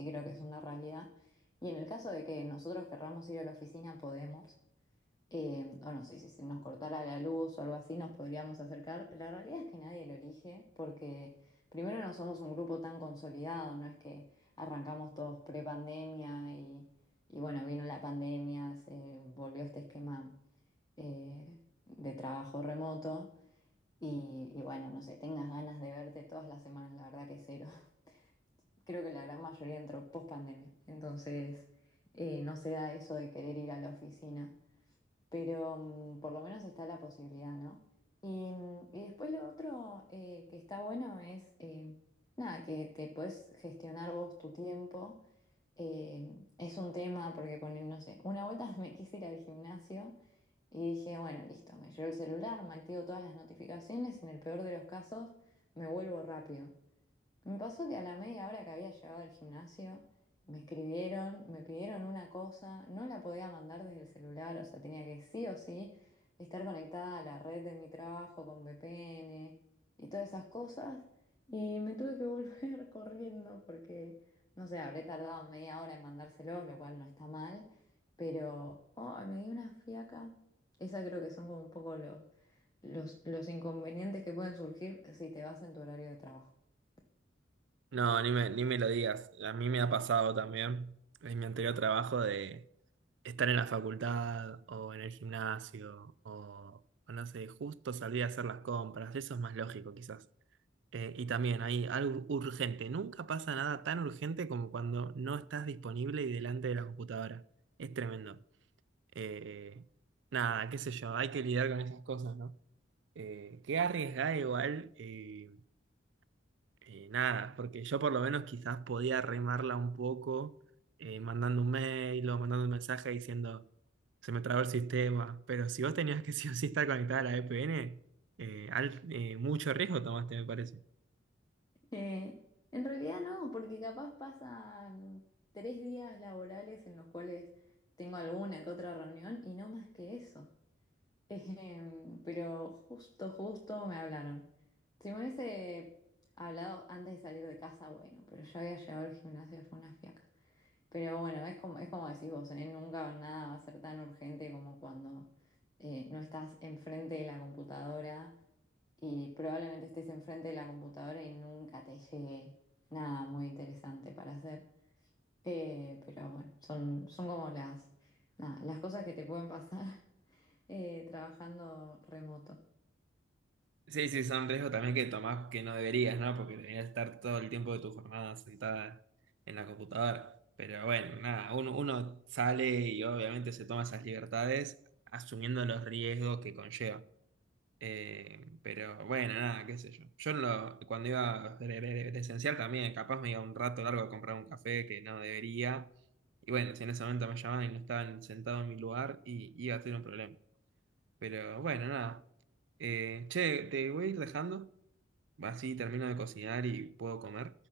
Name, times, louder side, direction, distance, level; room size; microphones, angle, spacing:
voice 1, 0.0-1.3 1.6-4.5 5.3-16.9 17.3-20.4 21.0-21.6 21.9-23.3 24.0-28.3 28.9-31.6 32.1-34.5 35.3-37.8 38.2-41.9 42.4-45.2 45.8-50.2 50.7-55.3 55.8-56.7 57.4-60.0 60.5-66.1 66.4-69.5 70.0-71.1 71.5-74.1 74.6-77.7 78.2-80.3 80.8-82.2 82.5-86.5 131.9-132.4 132.7-135.2 135.5-137.5 138.0-140.5 141.3-144.4 145.0-145.9 146.4-150.1 150.4-155.3 155.8-158.3 159.0-162.5 162.9-164.6 165.4-168.1 168.4-170.0 170.3-172.6, left 1 dB, 20° left, 1.0 m, -43 dB
voice 2, 87.9-92.6 93.2-96.8 97.1-100.2 100.9-107.4 107.8-108.4 109.2-109.8 110.3-112.5 113.2-115.6 116.8-120.5 121.0-123.6 124.2-128.0 128.4-130.8 173.9-179.0 179.5-184.7 185.1-187.0 187.8-195.9 196.5-200.4 201.2-202.2 202.8-204.7 205.4-207.5, right 6 dB, 70° right, 0.4 m, -36 dB
14.0 x 5.8 x 5.8 m
head